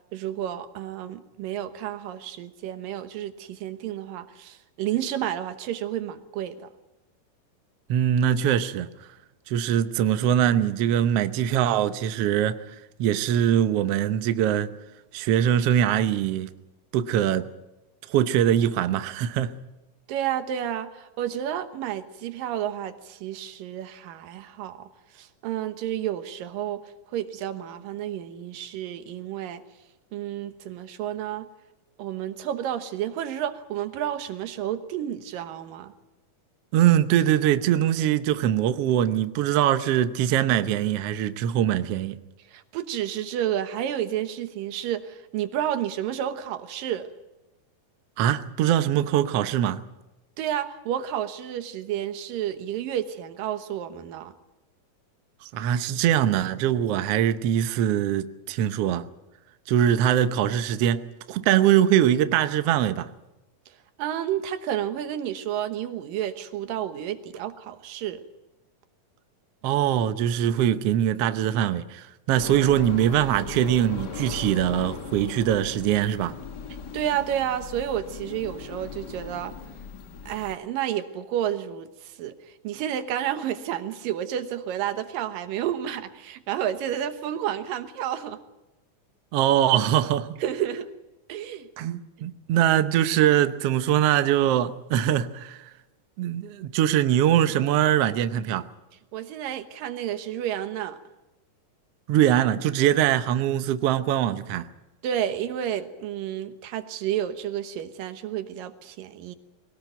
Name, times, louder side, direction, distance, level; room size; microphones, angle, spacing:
voice 1, 0.1-6.7 20.1-24.9 25.1-26.8 27.1-29.6 30.1-31.5 32.0-35.9 42.5-47.1 50.4-54.3 64.0-68.2 76.9-79.5 80.3-88.4 90.4-90.9 91.3-91.7 99.1-101.0 105.0-109.4, right 10 dB, 90° right, 2.9 m, -31 dB
voice 2, 7.9-8.9 9.5-14.8 15.1-16.5 16.9-17.5 18.1-19.6 36.7-42.2 48.2-49.8 55.4-59.1 59.7-63.1 69.6-76.4 89.3-90.4 91.8-95.7 96.2-98.7 102.1-104.7, right 10 dB, 70° right, 1.5 m, -22 dB
sound 1, 72.4-80.6, left 5 dB, 40° left, 1.5 m, -38 dB
22.0 x 18.0 x 9.2 m
omnidirectional pair, 3.8 m